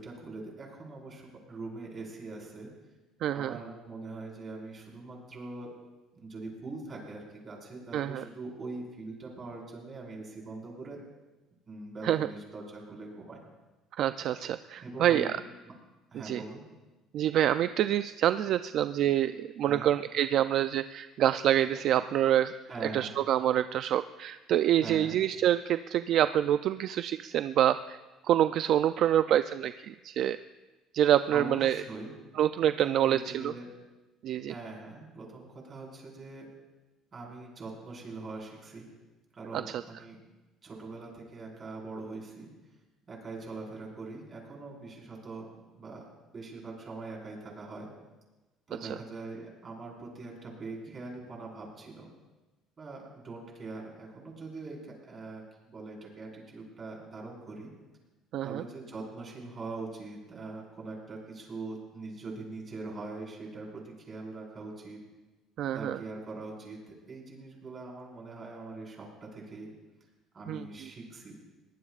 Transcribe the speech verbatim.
এটা খুলে দিই। এখন অবশ্য বা রুমে এসি আছে। হ্যাঁ, হ্যাঁ। আমার মনে হয় যে আমি শুধুমাত্র যদি ফুল থাকে আরকি গাছে, হ্যাঁ, তাহলে হ্যাঁ। শুধু ওই ফিলটা পাওয়ার জন্যে আমি এসি বন্ধ করে উম ব্যালকনির দরজা খুলে ঘুমাই। আচ্ছা, আচ্ছা। এবং ভাই ওই আ আ হ্যাঁ, জি। বলুন। জি ভাই, আমি একটা জিনিস জানতে চাচ্ছিলাম যে, মনে হ্যাঁ, করেন এই যে আমরা যে গাছ লাগাইতেছি, আপনারও হ্যাঁ, একটা শখ, আমারও একটা শখ। তো এই যে হ্যাঁ। এই জিনিসটার ক্ষেত্রে কি আপনি নতুন কিছু শিখছেন বা কোনো কিছু অনুপ্রেরণা পাইছেন নাকি? যে যেটা আপনার মানে অবশ্যই। নতুন একটা এটা নলেজ বলতে ছিল? গেলে জি, জি। হ্যাঁ, হ্যাঁ। প্রথম কথা হচ্ছে যে আমি যত্নশীল হওয়া শিখছি। কারণ আচ্ছা, আচ্ছা। আমি ছোটবেলা থেকে একা বড় হইছি। একাই চলাফেরা করি। এখনো বিশেষত বা বেশিরভাগ সময় একাই থাকা হয়। তো আচ্ছা। দেখা যায় আমার প্রতি একটা বেখেয়ালিপনা ভাব ছিল। বা ডোন্ট কেয়ার এখনো যদিও এই কা অ্যা কি বলে এটাকে attitude টা ধারণ করি। হ্যাঁ, তবে হ্যাঁ। যে যত্নশীল হওয়া উচিত, আ কোনো একটা কিছু নি যদি নিজের হয় সেটার প্রতি খেয়াল রাখা উচিত, হ্যাঁ, তার হ্যাঁ। কেয়ার করা উচিত। এই জিনিসগুলা আমার মনে হয় আমার এই শখটা থেকেই আমি হুম, হুম। শিখছি।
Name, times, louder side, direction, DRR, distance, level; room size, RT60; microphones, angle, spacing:
voice 1, 0.0-2.7 3.3-5.7 6.2-11.0 11.7-13.4 14.8-15.3 15.6-15.7 16.1-16.6 19.6-19.9 22.7-23.1 24.8-25.2 31.3-32.1 32.6-33.7 34.5-36.5 37.1-38.9 39.3-40.2 40.6-42.5 43.1-46.1 46.3-47.9 48.7-52.1 52.8-57.7 58.4-65.0 65.7-69.7 70.3-71.4, right 3 dB, 30° right, -2 dB, 4.7 m, -42 dB
voice 2, 3.2-3.5 7.9-8.2 12.0-12.3 14.0-15.3 16.1-16.4 17.1-22.5 22.8-30.4 30.9-31.8 32.4-33.5 34.2-34.5 39.5-39.8 48.8-48.9 58.3-58.6 65.6-66.0 70.5-70.6, right 11 dB, 60° right, 12 dB, 0.3 m, -27 dB
22.0 x 18.5 x 2.5 m, 1.1 s
cardioid pair, 125°, 0 cm